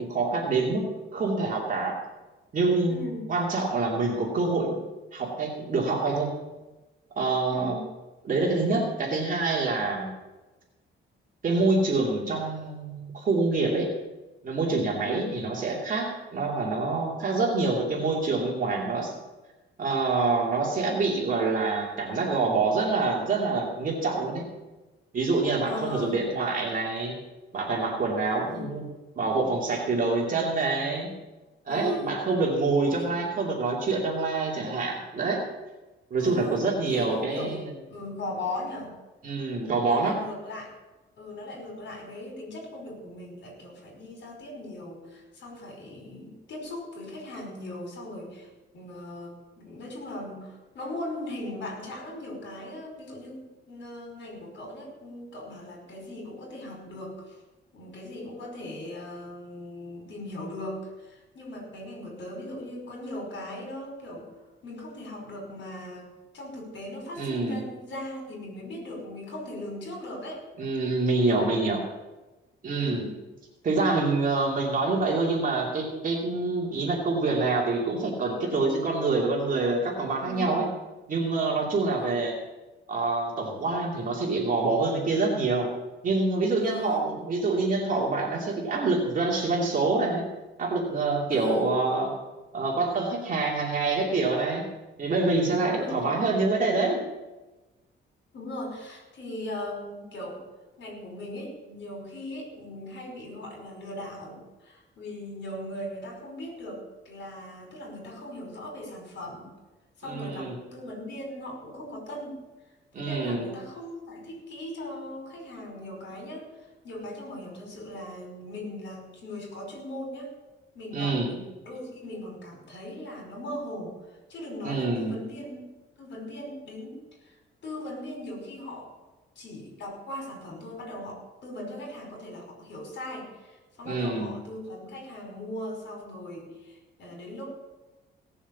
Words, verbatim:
Khó khăn đến mức không thể học cả, nhưng Ừm. quan trọng là mình có cơ hội học hay được học hay không. Ờ, đấy là cái thứ nhất. Cái thứ hai là cái môi trường trong khu công nghiệp ấy, cái môi trường nhà máy ấy, thì nó sẽ khác, nó và nó khác rất nhiều với cái môi trường bên ngoài. Nó ờ, nó sẽ bị, gọi là, cảm giác gò bó rất là rất là nghiêm trọng luôn đấy. Ví dụ như là bạn không được dùng Ờ. điện thoại này, bạn phải mặc quần áo bảo hộ phòng sạch từ đầu đến chân này. Đấy, Ơ. bạn không được ngồi trong live, không được nói chuyện trong live chẳng hạn. Đấy, nói chung là có rất nhiều Kiểu cái kiểu, ừ, gò bó nhỉ? ừm, gò Nó bó lại lắm. ngược lại ừ, nó lại ngược lại cái tính chất công việc của mình, lại, kiểu, phải đi giao tiếp nhiều, xong phải tiếp xúc với khách hàng nhiều, xong rồi, ờ, nói chung là nó muôn hình vạn trạng lắm. Nhiều cái á, ví dụ như, ờ, ngành của cậu nhá, cậu bảo là cái gì cũng có thể học được, cái gì cũng có thể, ờ, tìm hiểu được. Nhưng mà cái ngành của tớ ví dụ như có nhiều cái nó, kiểu, mình không thể học được mà trong thực tế nó phát sinh ra Ừm. ra thì mình mới biết được, mình không thể lường trước được ấy. Ừm, mình hiểu, mình hiểu. Ừm, thực ra mình, ờ, mình nói như vậy thôi, nhưng mà cái cái ý là công việc nào thì cũng phải cần kết nối giữa con người với con người ở các phòng ban khác nhau ấy. Ừm. Nhưng, ơ, nói chung là về, ờ, tổng quan thì nó sẽ bị gò bó hơn bên kia rất nhiều. Nhưng ví dụ nhân Ờ. thọ ví dụ như nhân thọ của bạn nó sẽ bị áp lực doanh doanh số này, áp lực, ờ, kiểu, Ừ. ờ, ờ, quan tâm khách hàng hàng ngày các kiểu này, thì bên mình sẽ lại thoải Ừm. mái hơn những vấn đề đấy. Đúng rồi. Thì, ờ, kiểu, ngành của mình ấy, nhiều khi ấy, ừm, hay bị gọi là lừa đảo. Vì nhiều người người ta không biết được là tức là người ta không hiểu rõ về sản phẩm, xong rồi gặp Ừm. tư vấn viên họ cũng không có tâm. Thế nên là người ta Ừm. không giải thích kỹ cho khách hàng nhiều cái nhá. Nhiều cái trong bảo hiểm thật sự là mình là ch người có chuyên môn nhá, mình đọc Ừm. mình đôi khi mình còn cảm thấy là nó mơ hồ, chứ đừng nói là tư vấn Ừm. viên tư vấn viên đến tư vấn viên nhiều khi họ chỉ đọc qua sản phẩm thôi, bắt đầu họ tư vấn cho khách hàng có thể là họ hiểu sai, xong bắt đầu họ Ừm. tư vấn khách hàng mua, xong rồi, ờ, đến lúc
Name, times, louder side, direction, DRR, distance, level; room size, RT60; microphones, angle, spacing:
voice 1, 0.1-0.9 1.1-2.0 2.5-3.0 3.3-4.8 5.1-6.3 7.2-7.7 8.2-10.1 11.4-13.9 14.4-19.1 19.8-24.4 25.1-27.2 27.5-28.9 29.2-31.1 31.7-35.4 36.1-37.6 39.2-40.2 67.2-67.6 70.6-71.8 72.6-73.0 73.6-80.7 81.1-82.3 82.9-85.7 86.0-90.2 90.6-92.1 92.5-94.6 95.0-97.0 110.0-110.5 112.9-113.5 120.9-121.3 124.6-125.1 133.8-134.3, right 3 dB, 40° right, -2 dB, 2.7 m, -26 dB
voice 2, 2.9-3.3 7.5-7.9 15.0-15.3 25.6-26.2 28.5-28.8 31.7-32.2 33.0-33.1 36.2-37.6 37.9-38.9 39.6-40.7 41.2-57.4 57.7-64.3 64.6-70.4 71.2-71.6 72.8-73.2 80.2-80.7 81.8-82.2 86.6-87.1 91.3-91.7 95.6-96.1 98.3-100.4 100.8-109.5 110.0-112.4 113.0-120.3 120.7-125.6 126.0-127.4 127.6-128.9 129.4-137.4, left 1 dB, 65° left, 1 dB, 5.1 m, -39 dB
17.5 x 7.1 x 7.2 m, 1.1 s
cardioid pair, 155°, 20 cm